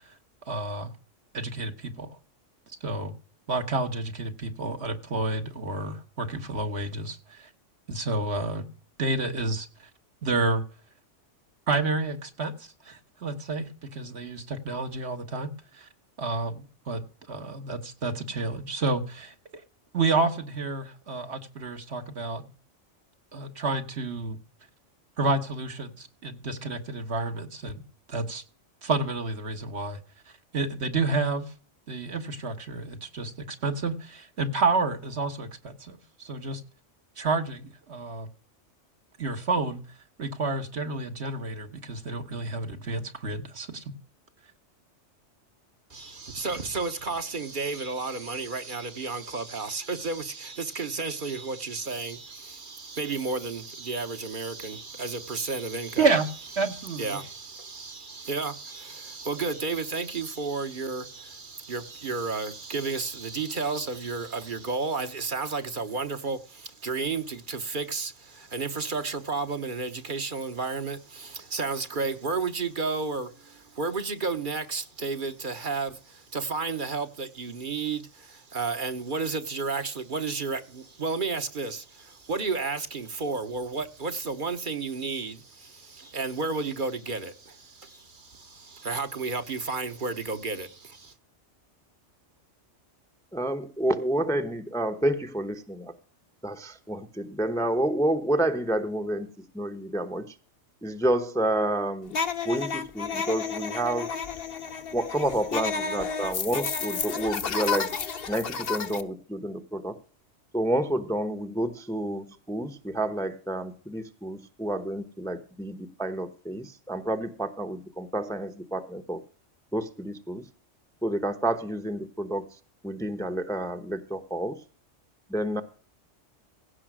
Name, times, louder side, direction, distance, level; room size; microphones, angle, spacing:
voice 1, 0.5-0.9 1.3-2.1 2.8-3.1 3.5-7.5 7.9-8.7 9.0-9.9 10.2-10.6 11.7-15.9 16.2-17.0 17.3-19.3 19.9-22.4 23.3-24.4 25.2-27.8 28.1-28.4 28.8-30.0 30.5-31.5 31.9-36.6 37.2-38.3 39.2-39.8 40.2-43.8 56.0-56.3 56.6-57.2, right 3 dB, 65° right, 1.6 m, -30 dB
voice 2, 45.9-56.1 56.6-91.1, right 4 dB, 45° right, 1.2 m, -32 dB
voice 3, 93.3-95.9 96.4-100.3 100.8-102.2 102.4-104.2 104.9-108.0 108.3-110.0 110.5-119.2 119.7-120.5 121.0-122.6 122.8-124.6 125.3-125.6, right 1 dB, 5° left, 0.8 m, -29 dB
sound 1, 102.1-109.0, left 5 dB, 55° left, 1.1 m, -31 dB
16.5 x 5.7 x 6.2 m
omnidirectional pair, 1.2 m